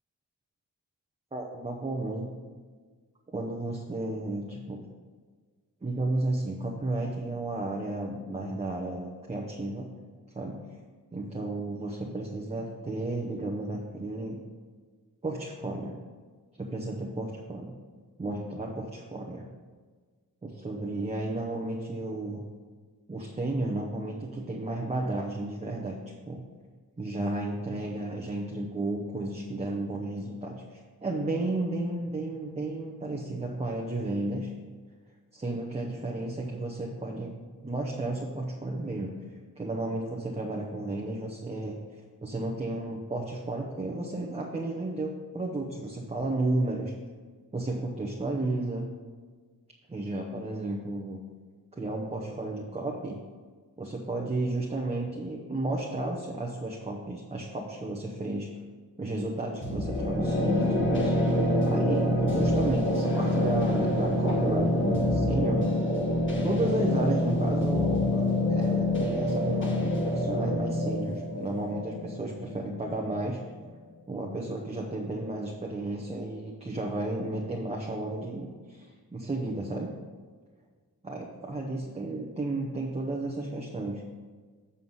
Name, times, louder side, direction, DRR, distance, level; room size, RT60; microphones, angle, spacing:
voice 1, 1.3-2.3 3.3-4.8 5.8-9.9 10.3-10.6 11.1-14.4 15.2-16.0 16.6-17.7 18.2-19.5 20.4-22.4 23.1-26.0 26.3-26.4 27.0-34.5 35.3-37.3 37.6-39.1 39.6-41.7 42.2-46.9 47.5-48.8 49.9-51.2 51.7-53.2 53.8-58.5 59.0-61.4 61.7-65.7 66.4-73.4 74.1-79.9 81.0-84.0, right 2 dB, 20° right, -1 dB, 0.7 m, -33 dB
sound 1, 59.6-73.3, left 1 dB, 35° left, 1.4 m, -26 dB
7.9 x 5.6 x 5.5 m, 1.5 s
wide cardioid pair, 165°, 35 cm